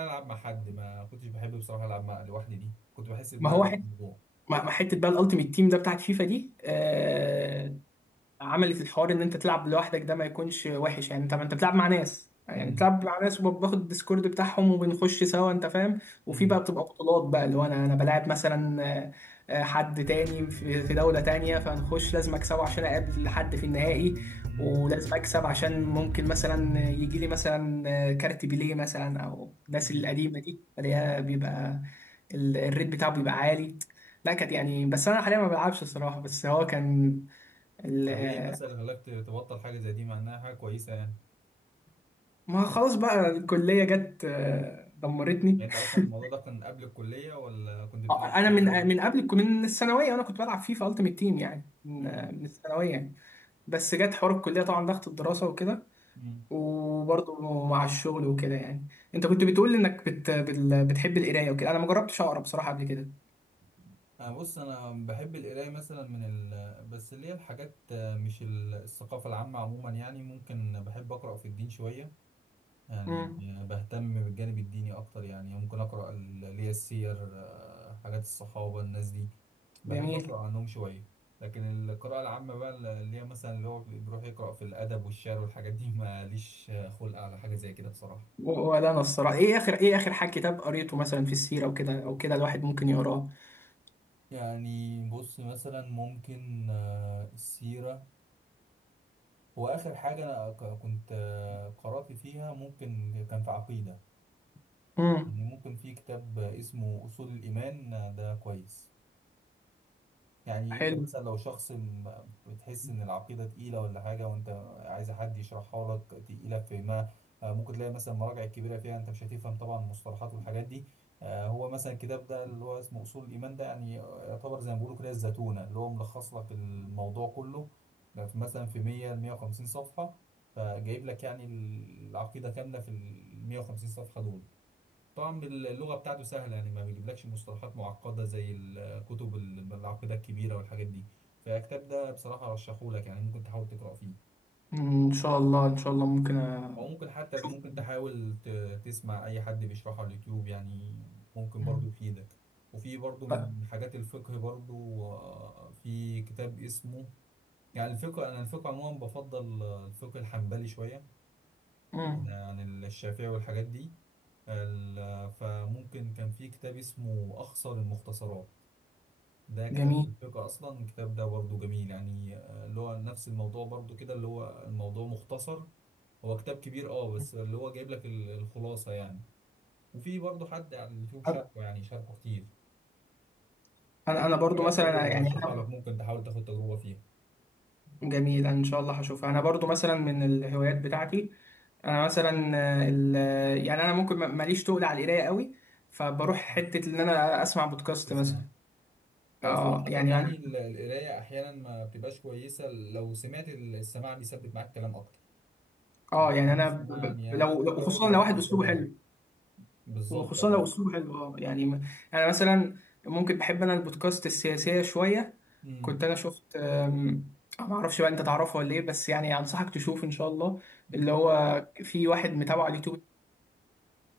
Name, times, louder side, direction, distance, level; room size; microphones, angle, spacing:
voice 1, 0.0-4.2 12.5-12.8 16.3-16.5 24.4-24.7 29.8-30.1 38.1-41.2 45.6-48.3 48.6-48.9 52.0-52.3 56.2-56.5 63.8-72.2 72.9-79.3 79.8-81.0 81.4-88.3 94.3-98.1 99.6-104.0 105.3-108.9 110.5-120.9 121.2-127.8 128.1-130.2 130.6-134.5 135.2-141.1 141.5-144.2 146.8-152.3 152.7-157.1 157.7-161.1 162.1-164.0 164.5-168.5 169.5-175.7 176.2-179.2 179.9-182.5 184.5-187.0 196.5-196.6 198.1-198.5 199.4-205.1 206.2-208.9 209.6-210.6 215.6-216.0 220.9-221.1, right 4 dB, 35° right, 0.7 m, -38 dB
voice 2, 3.4-3.8 4.5-7.8 8.4-37.5 37.8-38.6 42.5-46.1 48.1-53.4 53.7-55.9 56.5-63.1 73.1-73.4 79.9-80.3 88.4-93.7 105.0-105.4 110.7-111.1 112.8-112.9 144.7-146.8 151.6-151.8 153.3-153.4 161.9-162.3 169.7-170.0 181.2-181.4 184.1-185.5 188.0-191.5 191.8-195.5 195.9-198.5 199.4-200.3 206.1-208.9 210.1-215.3 215.8-217.3 217.6-223.0, left 1 dB, 10° left, 0.4 m, -28 dB
sound 1, 20.0-27.4, right 4 dB, 75° right, 0.7 m, -33 dB
3.2 x 2.3 x 3.2 m
wide cardioid pair, 110°, 20 cm